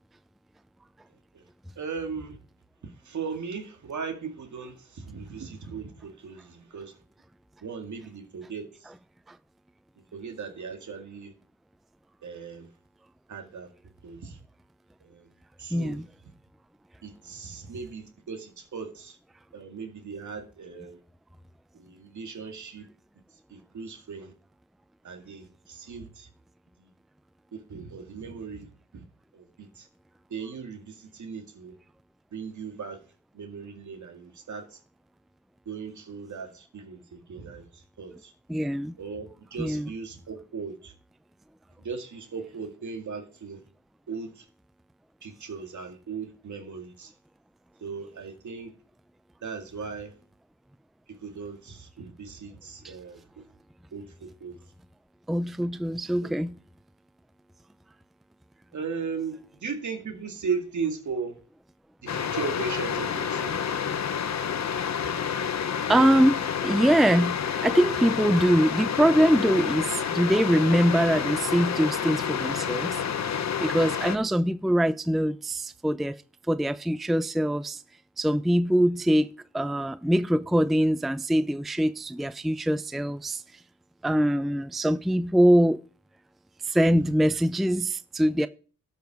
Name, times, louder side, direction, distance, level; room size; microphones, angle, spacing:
voice 1, 1.8-2.4 3.0-6.9 7.6-8.9 10.1-11.3 12.2-12.7 13.3-13.7 14.0-14.4 15.0-15.3 15.6-16.0 17.0-19.2 19.5-21.0 21.7-22.9 23.5-24.3 25.0-26.3 26.8-26.9 27.5-28.7 28.9-29.0 29.3-29.9 30.3-31.7 32.3-33.0 33.3-34.8 35.7-38.3 39.0-40.9 41.8-43.6 44.1-44.4 45.2-47.1 47.8-48.7 49.4-50.1 51.1-53.4 53.9-54.6 56.2-56.3 58.7-61.4 62.0-63.6 86.9-87.0, right 5 dB, 65° right, 2.2 m, -37 dB
voice 2, 15.7-16.0 38.5-38.9 39.6-39.9 52.8-52.9 55.3-56.5 65.9-73.0 73.3-76.2 76.5-77.8 78.2-83.4 84.0-85.8 86.6-88.5, equal, ahead, 0.5 m, -23 dB
sound 1, 62.1-74.2, left 7 dB, 60° left, 1.0 m, -29 dB
12.0 x 7.1 x 4.7 m
cardioid pair, 55°, 31 cm